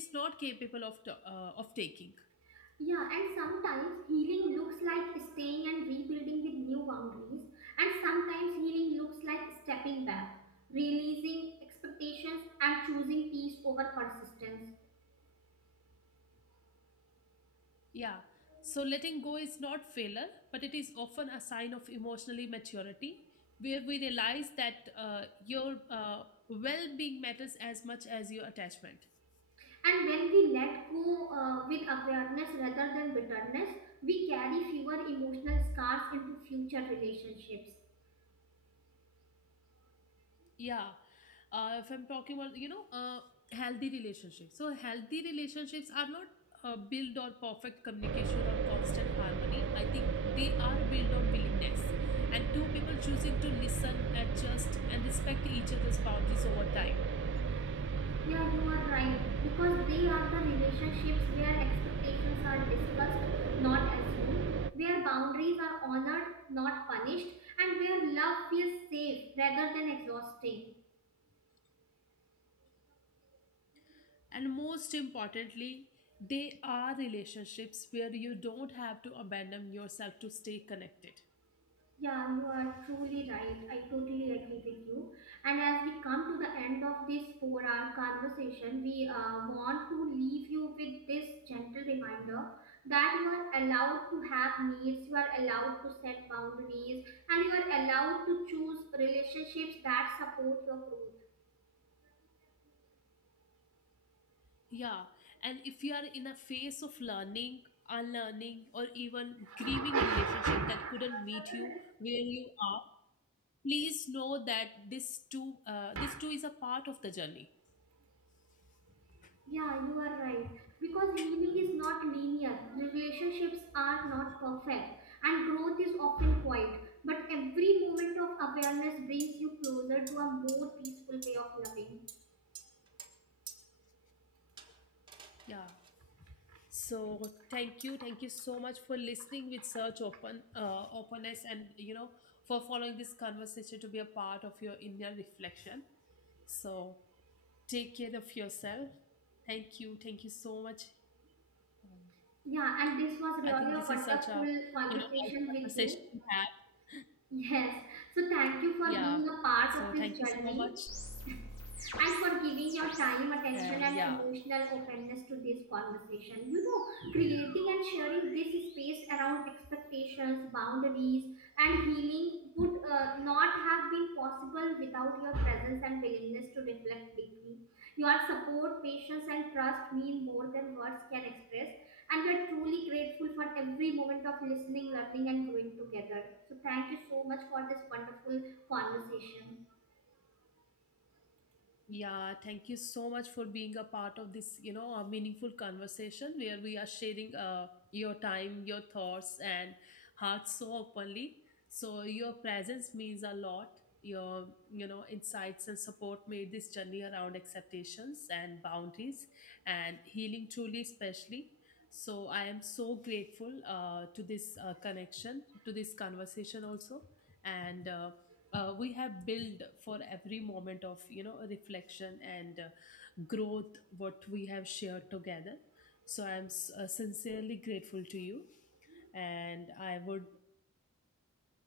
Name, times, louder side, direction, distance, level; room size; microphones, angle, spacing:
voice 1, 0.0-2.2 17.9-18.3 18.6-23.2 23.6-29.0 40.6-57.0 74.3-75.9 76.2-81.1 104.7-111.7 112.0-112.8 113.6-117.5 119.2-119.3 121.2-121.3 135.5-135.8 136.7-142.1 142.5-145.8 146.5-147.0 147.7-149.0 149.5-150.9 151.8-152.1 153.4-154.5 154.9-155.3 155.6-156.6 156.9-157.0 158.9-159.2 159.8-160.2 160.4-160.9 163.5-164.3 172.6-172.7 191.9-201.3 201.7-203.7 204.0-211.4 211.9-217.0 217.4-218.2 218.5-228.4 228.9-230.4, left 4 dB, 35° left, 0.6 m, -41 dB
voice 2, 2.5-14.7 18.5-18.8 29.6-37.7 58.2-70.7 82.0-101.1 109.5-111.8 116.0-116.2 119.5-132.0 152.4-156.0 157.3-160.7 161.3-161.4 161.8-189.6 228.9-229.1, right 4 dB, 75° right, 1.1 m, -35 dB
sound 1, 48.0-64.7, right 5 dB, 55° right, 0.5 m, -34 dB
sound 2, 128.0-128.1 128.6-128.7 129.2-129.3 129.6-129.7 130.1-130.2 130.5-130.6 130.8-130.9 131.2-131.3 131.6-131.7 132.1-132.2 132.5-133.1 133.5-133.6 134.6-135.9 137.2-137.3 137.8-137.9 138.4-138.5, right 8 dB, 25° right, 1.4 m, -48 dB
sound 3, 160.9-164.1 164.4-165.0 166.0-170.1, left 1 dB, 85° left, 5.7 m, -49 dB
22.0 x 7.4 x 7.8 m
head